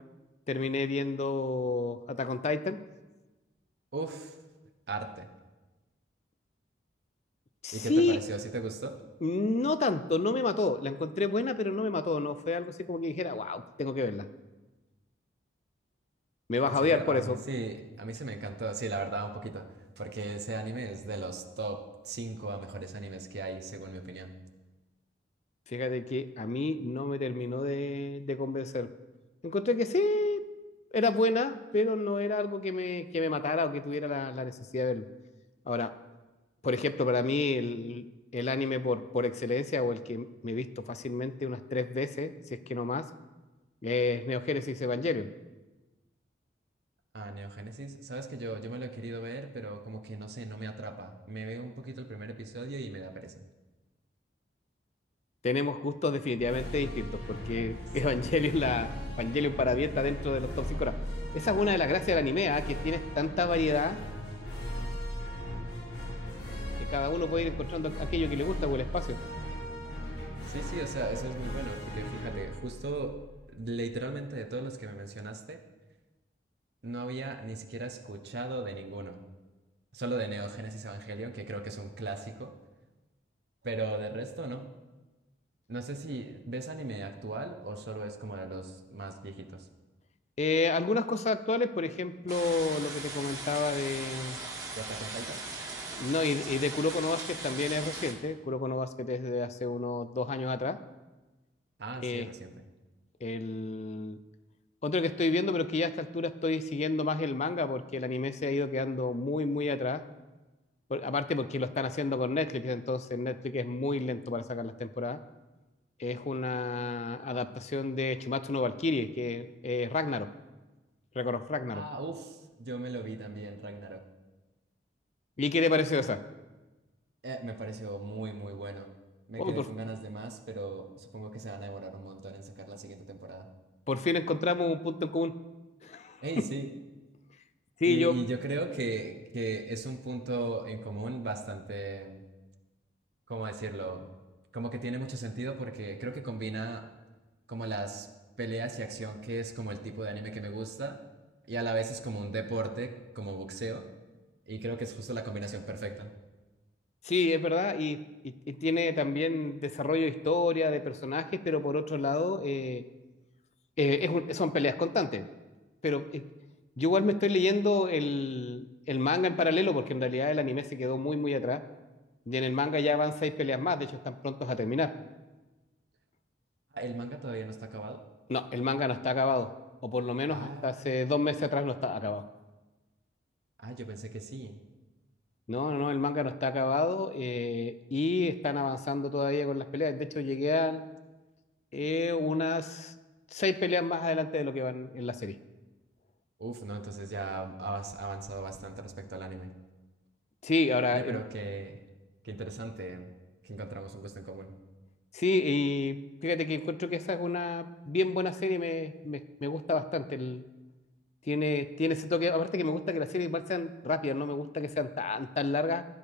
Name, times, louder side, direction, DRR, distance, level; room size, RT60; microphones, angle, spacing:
voice 1, 0.5-2.8 7.6-8.2 9.2-14.3 16.5-17.4 25.7-28.9 29.4-30.4 30.9-35.0 35.7-35.9 36.6-38.1 38.3-43.1 43.8-45.3 55.4-58.9 59.2-60.9 61.3-64.0 66.9-69.2 90.4-94.4 96.0-100.8 102.0-102.3 103.2-104.2 104.8-110.0 110.9-115.2 116.0-120.3 121.2-121.8 125.4-126.2 129.4-129.6 133.9-135.3 135.8-136.2 137.8-138.1 157.0-158.0 158.2-162.8 163.8-165.2 165.8-166.2 166.8-171.6 172.3-174.9 178.3-179.5 179.8-182.2 185.5-190.9 191.7-192.9 193.3-195.4 200.4-201.2 205.1-206.0 206.2-210.4 211.3-215.8, left 3 dB, 40° left, 13 dB, 0.5 m, -30 dB
voice 2, 3.9-4.4 4.9-5.3 7.7-9.0 16.6-19.7 20.0-24.3 47.1-53.4 70.5-73.2 73.5-75.6 76.8-79.2 79.9-82.5 83.6-84.6 85.7-89.7 94.8-95.4 101.8-102.6 121.7-124.1 127.2-128.9 129.3-133.5 136.2-136.7 137.9-142.2 143.3-144.1 144.5-146.8 147.5-148.1 148.4-151.0 151.5-153.9 154.5-156.1 176.7-178.0 180.3-181.0 183.6-184.6 196.4-199.5 200.9-201.8 202.2-203.1 203.4-204.6, right 2 dB, 65° right, 6 dB, 0.8 m, -37 dB
sound 1, 56.3-73.8, equal, 65° left, 4.3 m, -38 dB
sound 2, 92.3-98.1, right 3 dB, 20° right, 1.6 m, -39 dB
15.0 x 11.0 x 3.4 m, 1.1 s
head